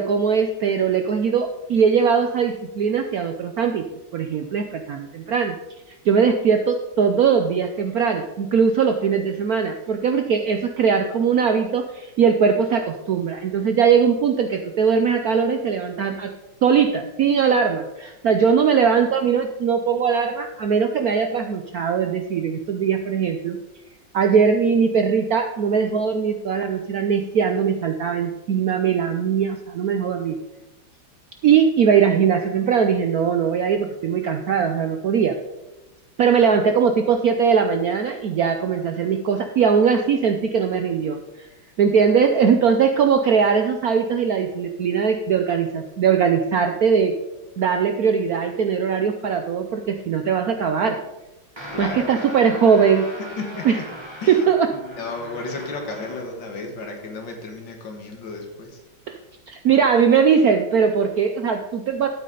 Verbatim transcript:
como es, pero le he cogido y he llevado esa disciplina hacia otros ámbitos, por ejemplo, despertarme temprano. Yo me despierto todos los días temprano, incluso los fines de semana. ¿Por qué? Porque eso es crear como un hábito y el cuerpo se acostumbra. Entonces ya llega un punto en que tú te duermes a tal hora y te levantas solita, sin alarma. O sea, yo no me levanto, a mí no, no pongo alarma, a menos que me haya trasnochado. Es decir, en estos días, por ejemplo, ayer mi, mi perrita no me dejó dormir toda la noche, era neciando, me saltaba encima, me lamía, o sea, no me dejó dormir. Y iba a ir al gimnasio temprano, dije, no, no voy a ir porque estoy muy cansada, o sea, no podía. Pero me levanté como tipo siete de la mañana y ya comencé a hacer mis cosas y aún así sentí que no me rindió. ¿Me entiendes? Entonces, como crear esos hábitos y la disciplina de, de, organizar, de organizarte, de darle prioridad y tener horarios para todo, porque si no te vas a acabar. No es que estás súper joven. No, por eso quiero cambiarlo de una vez, para que no me termine comiendo después. Mira, a mí me dicen, pero ¿por qué? O sea, tú te vas,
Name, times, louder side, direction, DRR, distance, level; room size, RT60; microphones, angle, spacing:
voice 1, 0.0-3.8 4.1-5.6 6.1-16.3 16.6-23.6 24.1-30.4 31.4-35.4 36.2-41.5 41.8-47.1 47.6-51.0 51.8-53.0 53.6-53.8 54.3-54.7 59.1-59.2 59.5-62.1, right 6 dB, 75° right, 5 dB, 0.8 m, -20 dB
sound 1, 51.6-56.4, equal, 10° right, 2.4 m, -38 dB
voice 2, 51.7-52.1 53.2-53.9 54.2-54.5 54.7-58.8, left 3 dB, 60° left, 4 dB, 2.1 m, -33 dB
12.5 x 8.4 x 3.8 m, 1.0 s
omnidirectional pair, 2.3 m